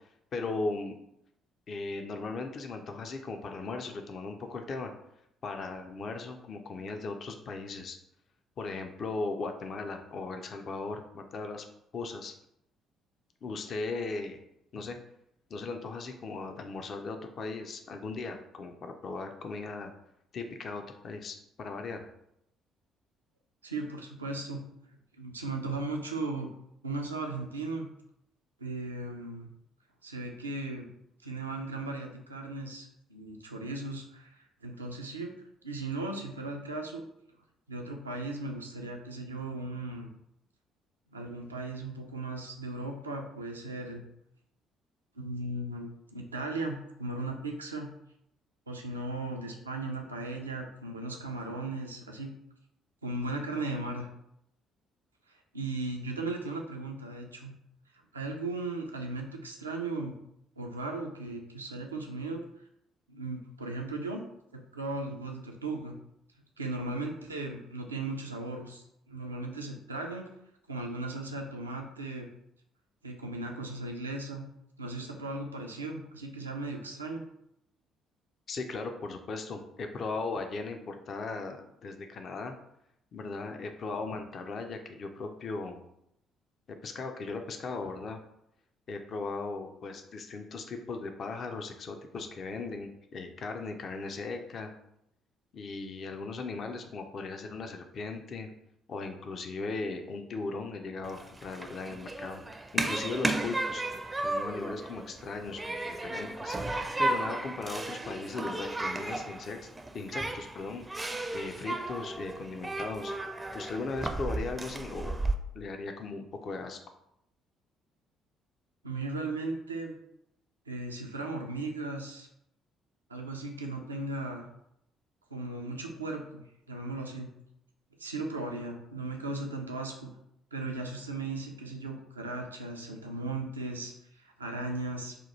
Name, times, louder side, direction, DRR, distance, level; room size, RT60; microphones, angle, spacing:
voice 1, 0.3-1.0 1.7-4.9 5.4-8.0 8.6-11.6 11.9-12.3 13.4-14.4 14.7-15.0 15.5-19.9 20.3-22.1 78.5-82.5 83.1-85.8 86.7-88.2 88.9-94.7 95.5-98.5 98.9-103.8 104.2-106.6 107.0-109.6 109.9-110.8 111.3-113.1 113.5-116.8, left 3 dB, 50° left, 5 dB, 0.4 m, -37 dB
voice 2, 23.6-24.6 25.2-26.5 26.8-27.9 28.6-29.5 30.0-30.9 31.2-35.3 35.6-37.0 37.7-40.1 41.1-44.1 45.2-47.9 48.7-52.3 53.0-54.1 55.5-57.5 58.1-60.2 60.6-62.4 63.1-64.2 64.5-66.0 66.6-70.3 70.7-72.3 73.0-74.4 74.8-77.3 118.8-119.9 120.7-122.3 123.1-124.5 125.3-127.3 128.0-130.1 130.5-135.2, right 2 dB, 90° right, 2 dB, 0.4 m, -37 dB
Human group actions, 101.0-115.3, right 2 dB, 20° right, 0.4 m, -34 dB
2.8 x 2.3 x 4.0 m, 0.78 s
figure-of-eight pair, 50°, 0 cm